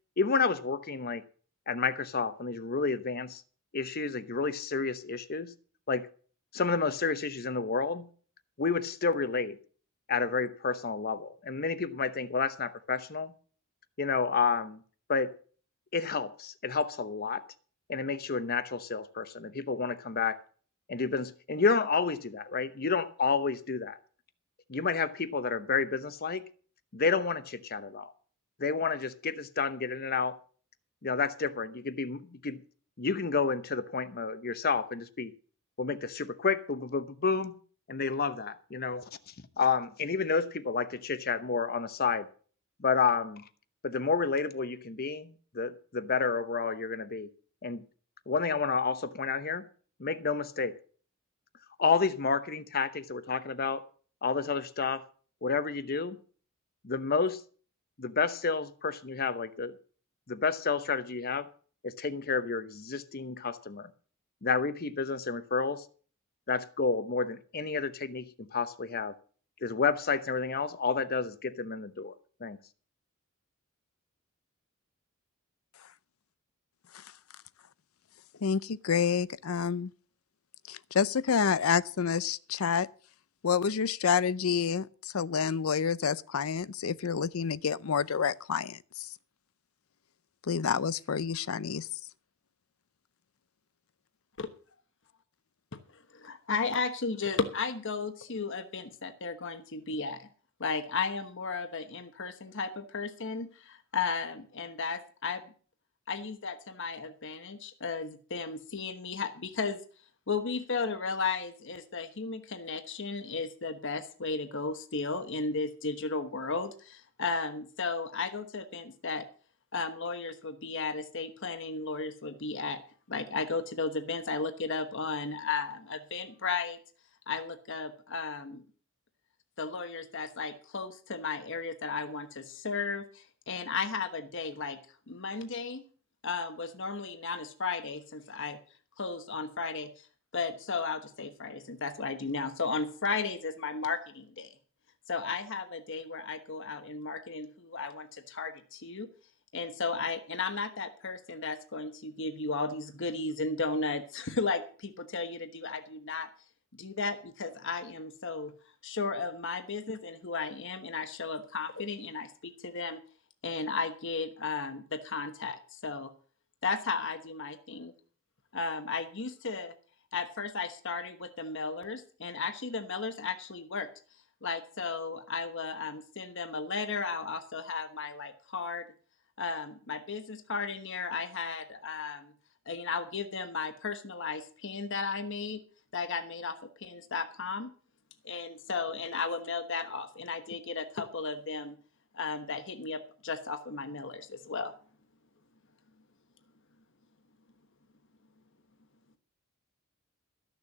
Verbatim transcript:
even when I was working like at Microsoft on these really advanced issues, like really serious issues, like some of the most serious issues in the world, we would still relate at a very personal level. And many people might think, well, that's not professional, you know, um, but it helps. It helps a lot, and it makes you a natural salesperson, and people want to come back and do business. And you don't always do that, right? You don't always do that. You might have people that are very business-like. They don't want to chit-chat at all. They want to just get this done, get in and out. You know, that's different. You could be, you could, you can go into the point mode yourself and just be, we'll make this super quick, boom, boom, boom, boom, boom. And they love that, you know. Um, and even those people like to chit-chat more on the side. But um, but the more relatable you can be, the the better overall you're going to be. And one thing I want to also point out here, make no mistake, all these marketing tactics that we're talking about, all this other stuff, whatever you do, the most, the best salesperson you have, like the, the best sales strategy you have is taking care of your existing customer. That repeat business and referrals, that's gold, more than any other technique you can possibly have. There's websites and everything else. All that does is get them in the door. Thanks. Thank you, Greg. Um, Jessica had asked in this chat, what was your strategy to land lawyers as clients if you're looking to get more direct clients? I believe that was for you, Shanice. I actually just, I go to events that they're going to be at. Like, I am more of an in-person type of person. Um, and that's, I I use that to my advantage as them seeing me, ha- because what we fail to realize is the human connection is the best way to go still in this digital world. Um, so I go to events that um, lawyers would be at, estate planning lawyers would be at. Like, I go to those events, I look it up on um, Eventbrite, I look up um, the lawyers that's like close to my areas that I want to serve, and I have a day, like Monday uh, was normally, now it's Friday since I closed on Friday, but so I'll just say Friday since that's what I do now. So on Fridays is my marketing day. So I have a day where I go out and market and who I want to target to. And so I, and I'm not that person that's going to give you all these goodies and donuts like people tell you to do. I do not do that because I am so sure of my business and who I am, and I show up confident and I speak to them and I get um, the contact. So that's how I do my thing. Um, I used to, at first I started with the mailers, and actually the mailers actually worked. Like, so I will um, send them a letter. I'll also have my like card, um, my business card in there. I had, um, you know, I'll give them my personalized pin that I made, that I got made off of pins dot com. And so, and I would mail that off. And I did get a couple of them um, that hit me up just off of my mailers as well.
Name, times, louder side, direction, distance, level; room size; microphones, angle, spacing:
voice 1, 0.2-1.2 1.7-3.4 3.7-5.5 5.9-6.1 6.5-8.1 8.6-9.6 10.1-13.3 14.0-14.8 15.1-15.3 15.9-17.5 17.9-20.4 20.9-24.0 24.7-26.4 26.9-28.1 28.6-30.4 31.0-32.6 33.0-35.3 35.8-37.5 37.9-39.2 39.6-42.3 42.8-43.4 43.8-47.3 47.6-47.8 48.3-49.6 50.0-50.8 51.8-53.8 54.2-55.0 55.4-56.2 56.8-57.4 58.0-59.8 60.3-61.5 61.8-63.9 64.4-65.8 66.5-69.1 69.6-72.1 72.4-72.6, left 5 dB, 45° left, 0.9 m, -30 dB
voice 2, 78.4-79.9 80.7-82.9 83.4-89.1 90.5-91.9, left 6 dB, 90° left, 0.6 m, -28 dB
voice 3, 96.1-100.3 100.6-105.5 106.1-109.8 110.3-119.3 119.7-122.8 123.1-126.8 127.3-128.6 129.6-134.8 135.1-135.8 136.2-138.6 139.0-139.9 140.3-144.5 145.1-149.1 149.5-156.3 156.7-158.5 158.8-163.0 163.4-166.1 166.6-167.9 168.5-169.7 170.1-173.9 174.4-178.9 179.4-182.3 182.7-185.6 185.9-187.7 188.2-191.8 192.1-194.7, left 4 dB, 60° left, 1.2 m, -34 dB
14.0 x 6.9 x 7.3 m
head